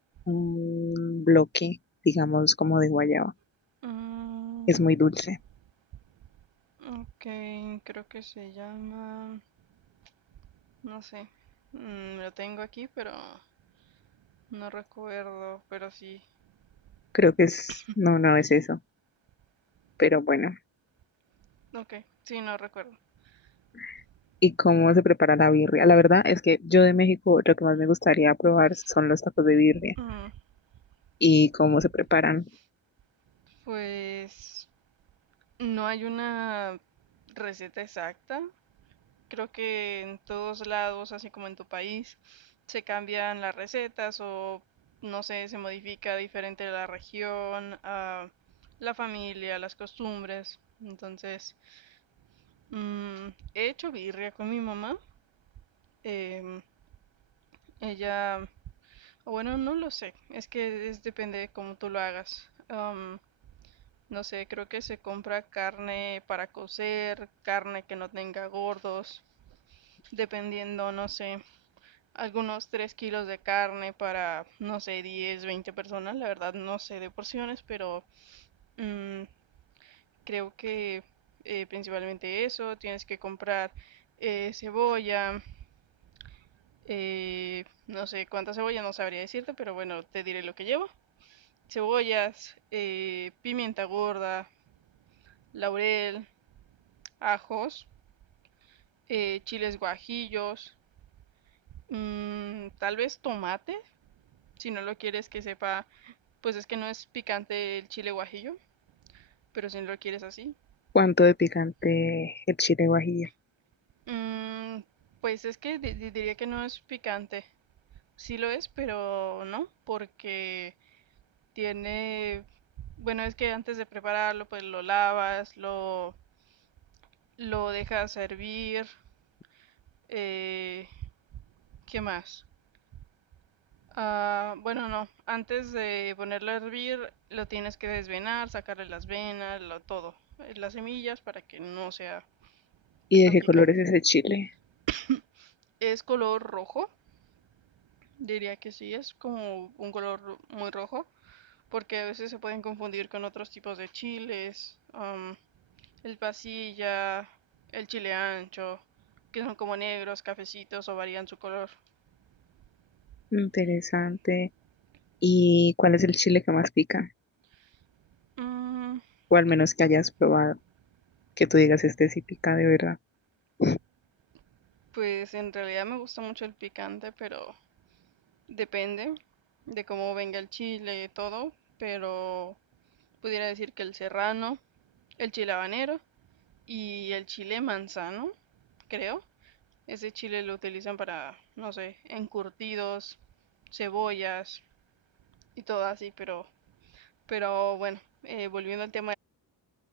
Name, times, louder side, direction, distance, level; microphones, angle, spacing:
voice 1, 0.3-1.8 2.0-3.3 4.7-5.4 17.1-18.8 20.0-20.6 23.8-24.0 24.4-29.9 31.2-32.4 110.9-113.3 143.1-144.5 163.3-164.5 165.2-167.1 169.3-170.6 171.4-173.0 173.6-173.8, left 3 dB, 25° left, 3.3 m, -22 dB
voice 2, 3.8-4.8 6.8-9.4 10.8-11.3 11.7-13.4 14.5-16.2 17.7-17.8 21.7-23.0 30.0-30.3 33.7-34.6 35.6-36.8 37.4-38.5 39.3-44.6 45.0-48.3 48.8-50.6 50.8-51.9 52.7-55.0 56.0-56.6 57.8-58.5 58.9-63.2 64.1-69.2 70.1-71.5 71.8-78.4 78.8-79.3 79.8-80.0 80.3-81.0 81.4-85.5 86.8-90.9 91.2-94.5 95.3-96.3 97.2-97.8 99.1-100.7 101.9-103.8 104.6-106.1 106.4-108.6 109.1-109.3 109.5-110.5 114.1-114.8 115.2-117.5 118.2-120.7 121.6-122.4 123.0-126.1 127.4-129.0 130.1-131.0 131.9-132.4 133.9-142.2 143.3-143.7 144.9-145.5 145.8-146.9 148.2-155.4 156.0-157.3 157.7-158.8 159.3-161.7 168.4-169.0 174.9-177.6 178.5-179.2 179.7-181.5 181.8-182.5 183.2-184.6 185.2-186.0 186.7-188.3 188.9-189.2 189.9-193.1 193.7-194.6 195.7-196.5 196.9-199.1, right 11 dB, 80° right, 3.3 m, -34 dB
cardioid pair, 120°, 44 cm